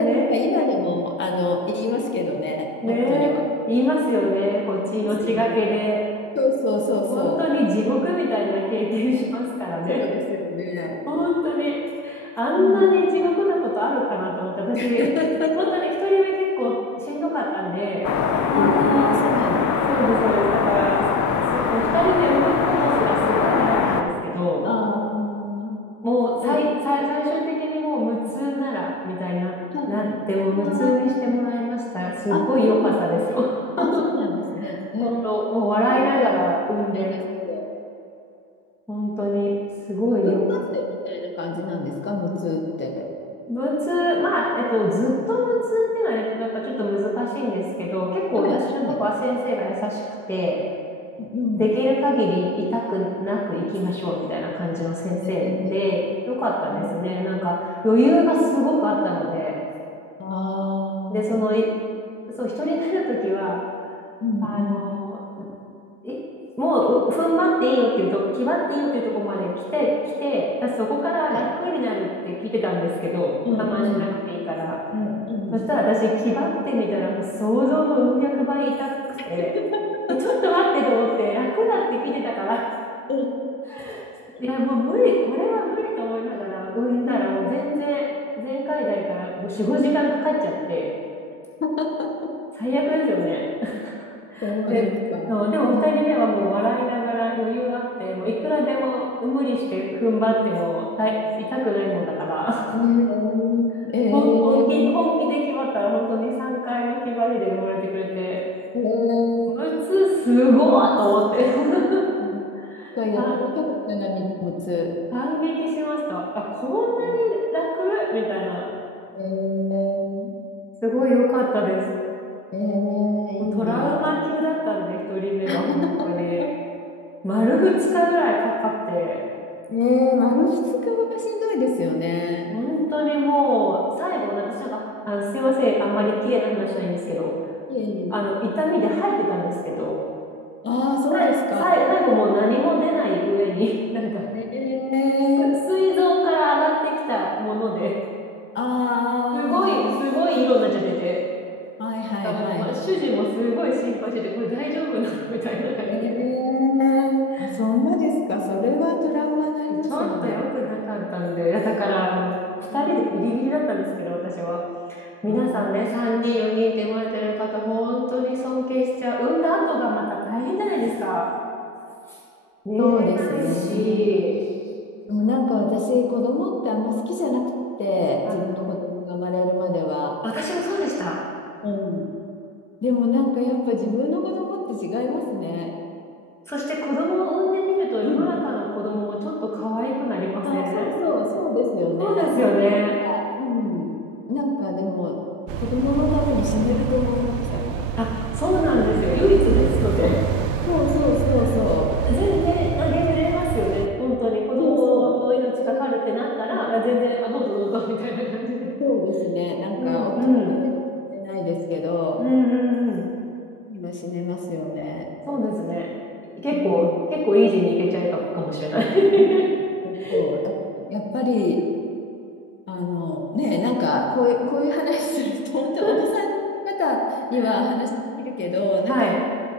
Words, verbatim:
ね、今でも、あの、言いますけどね、夫には。ね、言いますよね、こっち命がけで。そうそうそうほんとそう。に地獄みたいな経験しますからね。そうですよね。ほんとに。あんなに地獄なことあるかなと思って、私、ほんとにひとりめ結構しんどかったんで、ああ、そうなんだ。そうですそうです。だから、そのふたりで産むことすらすごい悩んだんですけど、ああ、もう、さいさい最終的にもう無痛ならみたいなはい。なって、もう無痛にしてもらいました。すっあ、ごい良かったですよ。あ、そうなんですね。へほんと、もう笑いながら産んえ。で、ええ、ほんとにすごいよか文化祭みたいな感じなんですか？無痛って。無痛、まあ、えっと、ずっと無痛っていうのはね、やっぱちょっと難しいんですけど、結構はい私のとこはい。は先生が優しくて、うん。できる限り痛くなく行きましょうみたいな感じの先え生え。で、良かったですあね。なんか余裕がすごくあったので、あ、で、その、いそう、ひとりめの時は、うんうあん。の、いもう、う踏ん張っていいよっていうと気張っていいよっていうとこまで来て来て、私そこからはい。楽になるって聞いてたんですけど、うん我慢しなくうん。ていいから。うんうん。そしたら私気張ってみたら、もう想像のうん百倍痛くて、え、ちょっと待ってと思って、楽だって聞いてたから、うん。いやもう無理、これは無理と思いながら産んだら、もう全然、前回代からもうよん、ごじかんかかっちゃって、最悪ですよね。そうでですか。そう、でもふたりめはもう笑いながら余裕あって、もういくらでも無理して踏ん張っても、たい痛くないもんだから、へえ。ほん本気ええ。本気で決まったらほんとにさんかいの決まりで生まれてくれて、へ無え。痛すごと思って。うん。が、やってみたかったのに、無痛。感激しました。あ、こんなに楽？みたいな。へえ。すごい良かったです。ええ、もうトいいな。ラウマ級だったんで、ひとりめはほんとに。丸ふつかぐらいかかって、ねえ、丸ふつかはしんどいですよね。ほんとにもう、最後私なんか、あの、すいません、あんまり綺麗な話じゃないんですけど、いえいえ。あの、痛みで吐いてたんですけど、ああ、そうさいですか。さい最後もう何も出ない上に、なんか、えすえ。膵臓から上がってきたもので、すごいあすごい色んなっちゃってて、あ。はいはだからもう、ま、いはい。主人もすごい心配してて、これ大丈夫なのみたいな感じで。ええ、あ、そんなですか。それはトラウマになりますちょっと良よね。くなかったんで、いやだから、あの、ふたりでギリギリだったんですけど、私は。皆さんね、さんにん、よにんって生まれてる方、ほんとに尊敬しちゃう。産んだ後がまた大変じゃないですか。寝そうですれないね。し。でもなんか私、子供ってあんま好きじゃなくって、自分あの子供が生まれるまでは。私もそうでした。うん。でもなんかやっぱ自分の子供って違いますね。そして子供を産んでみると、世のうん。中の子供もちょっと可愛くなりませあ、そん？うそう、そうですよね。そうですよね。なんか、うん、なんかでも、子供のために死ねると思いました。あ、そうなんですよ。唯一ベストで。そうそうそうそう。全然あげれますよね、ほんとに。子そう供のそう。命かかるってなったら、あ、全然、あ、どうぞどうぞみたいな感じで。そうですね、なんうんか夫のたうん。めには死ねないですけど、うんうんうん。今死ねますよね。そうですね。結構うん。結構イージーにいけちゃうかかもしれない。そうそう、だからやっぱり、あの、ね、なんかこういうこういう話すると、ほんとお子さん方には話できるけど、なんかはい。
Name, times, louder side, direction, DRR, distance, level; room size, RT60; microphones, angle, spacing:
voice 1, 0.0-3.4 4.9-5.8 6.3-7.4 9.1-9.4 9.9-11.0 12.5-12.9 14.7-15.7 18.5-19.6 24.6-25.8 26.4-26.6 29.7-30.1 30.5-31.3 32.3-33.0 33.8-35.1 35.9-36.3 36.9-37.6 40.1-43.1 48.4-49.0 51.2-51.7 55.0-56.0 56.6-56.9 60.2-61.5 64.2-64.8 71.3-71.4 73.4-74.1 74.9-75.6 79.4-80.4 83.1-83.3 87.1-87.3 91.6-92.1 94.4-95.3 95.7-95.9 102.7-105.0 108.7-109.5 112.2-112.4 112.9-114.9 117.0-117.2 119.1-120.3 122.5-124.1 125.4-126.5 129.7-132.5 137.7-138.2 140.6-141.6 144.3-145.6 148.5-149.9 151.8-152.9 155.9-160.4 162.7-162.9 165.3-166.5 172.8-174.1 175.1-177.5 177.8-180.1 181.6-182.1 182.8-185.7 188.0-188.3 190.4-194.0 194.3-195.2 195.6-197.7 199.4-199.6 200.0-200.2 200.7-201.9 204.6-205.1 205.6-205.8 206.5-206.7 208.8-210.1 210.5-210.7 211.1-212.2 213.7-215.1 216.5-217.0 219.2-219.3 219.8-221.6 222.7-229.2, left 3 dB, 25° left, 1 dB, 1.6 m, -24 dB
voice 2, 2.8-3.3 3.7-6.0 7.1-10.0 11.1-15.0 15.6-18.1 18.9-19.2 19.9-21.1 21.5-24.7 26.0-29.6 29.8-34.0 34.6-34.7 35.0-37.2 38.9-39.5 39.9-40.6 43.5-50.0 50.3-50.6 51.5-59.5 61.1-61.7 62.4-63.6 64.4-65.5 66.0-66.2 66.6-69.9 70.2-74.8 75.5-79.5 80.2-82.6 83.7-84.0 84.4-88.1 88.4-90.9 92.6-93.9 94.3-94.9 95.3-102.8 104.1-108.4 109.6-112.1 112.6-113.3 115.1-118.7 120.8-121.8 123.4-126.4 127.2-129.2 132.5-137.3 138.1-140.0 141.1-141.3 141.6-144.3 145.4-147.9 149.3-151.2 152.2-156.2 157.4-157.5 159.1-159.3 159.7-164.6 164.9-171.3 172.6-174.4 178.3-178.4 180.2-181.2 186.5-190.9 192.0-193.0 198.0-200.2 202.1-205.5 205.8-208.7 209.8-210.6 212.2-213.1 215.3-215.9 216.4-219.4 219.9-220.2 225.8-226.0 227.4-227.5 228.9-229.2, left 1 dB, 5° left, -5 dB, 1.9 m, -22 dB
sound 1, 18.0-24.0, left 6 dB, 40° left, 0.9 m, -21 dB
sound 2, 195.5-203.9, right 8 dB, 55° right, 0.8 m, -25 dB
15.5 x 7.5 x 2.9 m, 2.5 s
hypercardioid pair, 95°, 49 cm